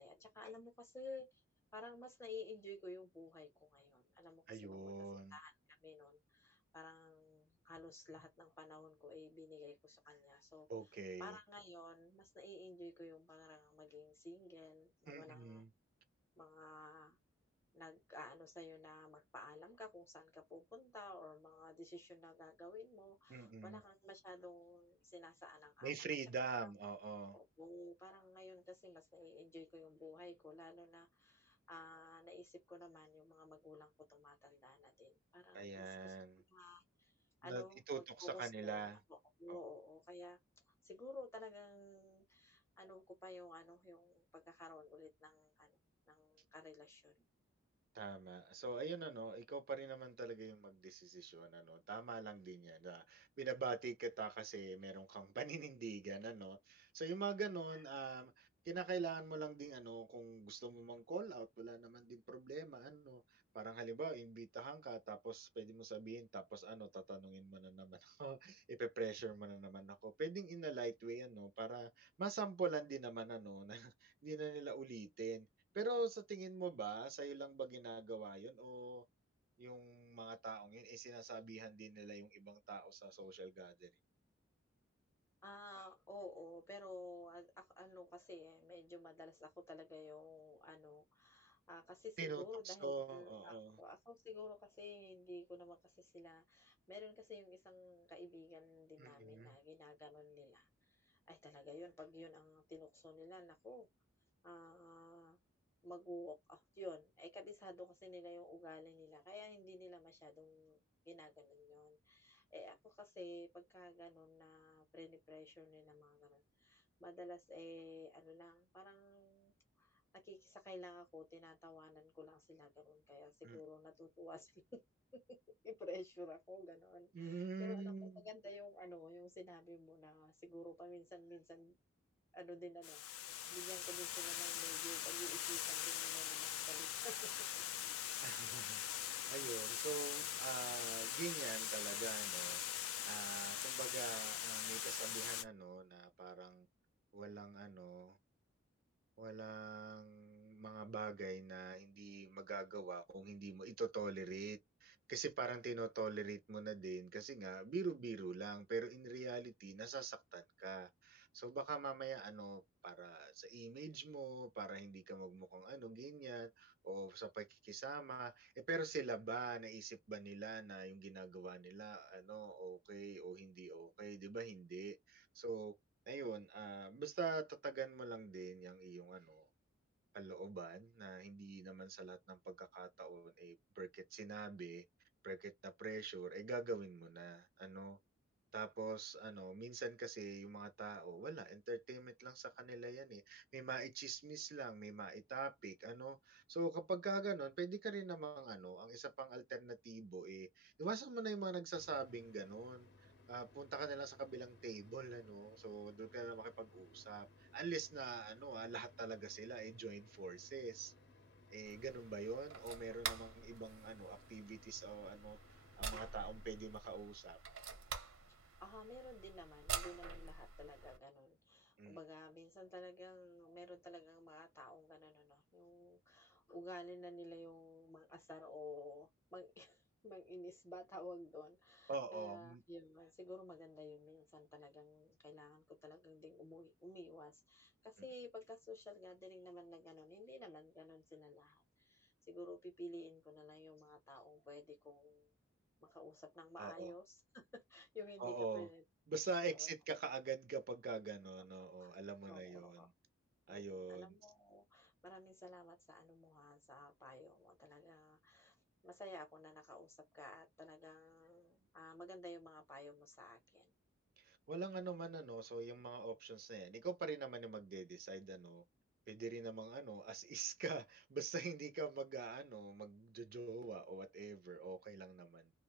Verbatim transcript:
At saka alam mo kasi, parang mas na-e-enjoy ko yung buhay ko ngayon. Alam mo kasi nung Ayun. magkasintahan kami nun, parang halos lahat ng panahon ko, eh, binigay ko sa kanya. So, Okey. parang ngayon mas na-e-enjoy ko yung parang maging single, na walang Mm. mga nag-aano sa'yo na magpaalam ka kung saan ka pupunta or mga desisyon na gagawin mo. Wala Mm. kang masyadong May sinasaalang-alang at saka parang freedom, oo. oo, parang ngayon kasi mas na-e-enjoy ko yung buhay ko lalo na, ah, naisip ko naman yung mga magulang ko tumatanda na din. Parang mas gusto ko Ayan. na Nag ano, itutok sa mag-focus muna kanila. ako oo, Oo. oo. Kaya siguro talagang ano ko pa yung ano, yung pagkakaroon ulit ng ano, ng karelasyon. Tama. So ayun ano, ikaw pa rin naman talaga yung magdesisisyon ano, tama lang din 'yan na binabati kita kasi meron kang paninindigan ano. So yung mga gano'n, um, kinakailangan mo lang ding ano, kung gusto mo mang-call out wala naman din problema ano. Parang halimbawa iimbitahan ka tapos puwede mo sabihin tapos ano tatanungin mo na naman ako, ipe-pressure mo na naman ako. Puwedeng in a light way ano, para masampulan din naman ano na hindi na nila ulitin. Pero sa tingin mo ba, sa'yo lang ba ginagawa yun o yung mga taong yun, eh, sinasabihan din nila yung ibang tao sa social gathering? Ah, oo, pero ag ak ano kasi, eh, medyo madalas ako talaga yung ano, ah, kasi siguro Tinutokso, dahil oo. ako ako siguro kasi hindi ko naman kasi sila meron kasi yung isang kaibigan din namin Mm. na ginaganon nila. Ay talaga yun 'pag yun ang tinukso nila naku, ah, magwo-walk out yun. Eh, kabisado kasi nila yung ugali nila kaya hindi nila masyadong ginaganon yun. Eh, ako kasi pagka gano'n na prine-pressure nila mga gano'n, madalas, eh, ano lang parang nakikisakay lang ako, tinatawanan ko lang sila gano'n kaya Hmm. siguro natutuwa silang i-pressure ako gano'n. Pero alam mo Hmm. maganda yung ano, yung sinabi mo na siguro paminsan-minsan ano din ano, bigyan ko din sila ng medyo pag-iisipan din nila ng mga salita. Ayun, so, ah, ganyan talaga 'no, ah, kumbaga, ah, may kasabihan ano na parang walang ano, walang mga bagay na hindi magagawa kung hindi mo ito-tolerate. Kasi parang tino-tolerate mo na din kasi nga biro-biro lang pero in reality nasasaktan ka. So baka mamaya ano, para sa image mo, para hindi ka magmukhang ano, ganyan o sa pakikisama, eh, pero sila ba, naisip ba nila na yung ginagawa nila ano, okey o hindi okey, 'di ba hindi? So ayun, ah, basta tatagan mo lang din yang iyong ano, kalooban na hindi naman sa lahat ng pagkakataon, eh, porket sinabi, porket na-pressure, eh, gagawin mo na ano. Tapos ano, minsan kasi yung mga tao wala, entertainment lang sa kanila 'yan, eh. May mai-tsismis lang, may mai-topic ano. So kapagka gano'n puwede ka rin namang ano, ang isa pang alternatibo, eh, iwasan mo na yung mga nagsasabing gano'n. Ah, punta ka na lang sa kabilang table ano, so dun ka na makipag-usap. Unless na ano, ah, lahat talaga sila, eh, join forces. Eh, gano'n ba yun o meron namang ibang ano, activities o ano, ang mga taong puwedeng makausap? Ah, meron din naman, hindi naman lahat talaga gano'n. Hmm. Kumbaga minsan talagang meron talagang mga taong gano'n ano, yung ugali na nila yung mang-asar o mang mang-inis ba tawag dun. Oo, Kaya hmm. yun nga, siguro maganda yun minsan talagang kailangan ko talagang ding umuwi umiwas. Mm. Kasi pagka social gathering naman na gano'n, hindi naman gano'n sila lahat. Siguro pipiliin ko na lang yung mga taong puwede kong makausap ng Oo. maayos, yung hindi Oo, katulad basta oo. exit ka kaagad kapagka gano'n, oo, alam mo na Oo, yun. mm. Alam Ayun. mo maraming salamat sa ano mo, ha, sa payo mo. Talaga masaya ako na nakausap ka at talagang, ah, maganda yung mga payo mo sa akin. Walang anuman ano, so yung mga options na 'yan, ikaw pa rin naman yung magde-decide ano. Puwede rin namang ano, as is ka, basta hindi ka mag-aano, magjo-jowa o whatever, okey lang naman.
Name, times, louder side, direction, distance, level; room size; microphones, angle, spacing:
voice 1, 0.0-1.4 1.7-15.6 16.4-17.2 17.7-26.7 27.3-36.2 36.5-37.1 37.4-40.4 40.8-45.8 46.1-47.2 57.7-57.8 85.4-103.9 104.4-105.4 105.8-119.5 119.8-124.8 125.6-131.8 132.3-133.0 133.5-137.3 216.2-216.3 218.3-245.3 245.8-248.8 249.2-249.7 251.8-252.0 252.3-252.9 253.5-258.6 258.8-263.7, left 2 dB, 10° left, 0.6 m, -54 dB
voice 2, 4.5-5.3 10.7-11.4 15.1-15.7 23.3-23.8 25.8-27.4 35.5-36.4 37.4-39.0 39.5-39.6 47.9-75.5 75.7-79.0 79.6-83.9 92.2-93.8 99.0-99.6 123.4-123.6 127.1-128.1 137.9-138.8 139.1-146.7 147.1-148.2 149.2-175.7 176.1-179.5 180.1-184.8 185.2-188.0 188.5-202.9 203.3-210.9 211.5-217.4 221.8-222.0 231.9-232.6 246.6-246.9 248.2-248.7 249.1-252.8 253.5-254.1 264.2-268.6 269.1-275.5, right 4 dB, 45° right, 0.3 m, -45 dB
Water, 132.8-145.4, left 12 dB, 90° left, 0.4 m, -42 dB
sound 1, 201.8-216.8, left 2 dB, 55° left, 0.6 m, -65 dB
sound 2, 211.6-221.0, right 6 dB, 90° right, 0.7 m, -48 dB
2.4 x 2.0 x 2.9 m
head